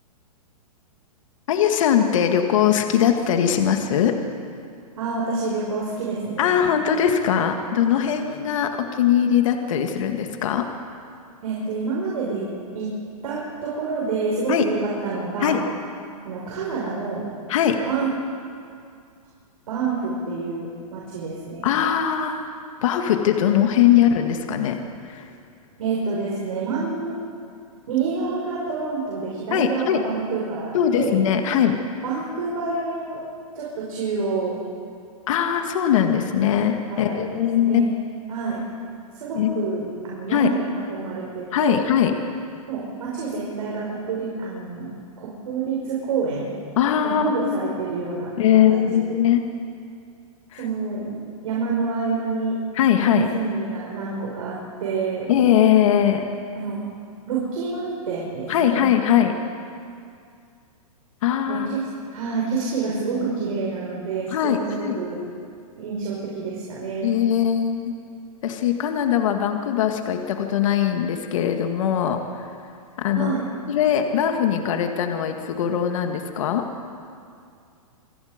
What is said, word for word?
あゆさんって旅行好きだったりします？ああ、私旅行好きですああー、ね。本当ですか？どの辺がお気に入りだったりするんですか？えっと、今までで行ったところですごはい、く良かったのはい、が、あの、カナダのはい。バン、バンフっていう街ですね。ああ、バンフってどの辺にあるんですかね？えっとですね、まん、右側がトロントではい、左側がバンクーバそうーで、ですね。はい。バンクーバーよりもちょっと中央、ああ、そうなんですね。えはい、ですー、ね。はい。すごえく、あの、はい、山に囲まれてはい、て、はい。もう街全体が国立、あの、国立公園で保護あされているようなあ、え形。ー、その山の合間にはい、はい。湖が何個かあって、えー、あの、ロッキーマウンテンですはい、はい、ね。はい。で、景色、あはい、景色がすごく綺麗なので、あ、そこはい、がすごはい。く印象的でしたえね。ー、私、カナダはバンクーバーしか行ったことないんですけれども、あの、はい。それ、バーフに行かれたのはいつ頃なんですか？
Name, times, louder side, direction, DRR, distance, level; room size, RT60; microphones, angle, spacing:
voice 1, 1.5-4.1 6.4-10.7 14.5-14.6 15.4-15.6 17.5-17.8 21.6-22.4 22.8-24.8 25.1-25.3 29.5-30.0 30.7-31.7 35.3-37.9 39.4-39.7 40.3-40.5 41.5-42.1 46.8-47.7 48.4-49.4 50.5-50.6 52.8-53.3 55.3-56.3 58.5-59.3 61.2-61.8 64.3-65.0 67.0-67.9 68.4-72.5 73.0-73.3 73.7-76.7, left 9 dB, 55° left, 5 dB, 2.0 m, -21 dB
voice 2, 5.0-6.7 11.4-12.5 12.7-12.9 13.2-15.6 16.2-17.2 17.8-18.1 19.7-21.7 25.8-27.1 27.9-31.2 31.5-31.6 32.0-33.2 33.5-34.6 37.0-37.9 38.3-38.6 39.1-41.9 42.7-44.9 45.2-46.5 47.0-48.3 48.7-48.8 50.6-52.6 53.1-55.3 56.6-56.8 57.3-58.8 61.5-61.8 62.1-65.2 65.8-67.1 73.1-73.4, right 4 dB, 65° right, -4 dB, 5.8 m, -28 dB
27.0 x 19.5 x 5.2 m, 2.4 s
hypercardioid pair, 150°, 19 cm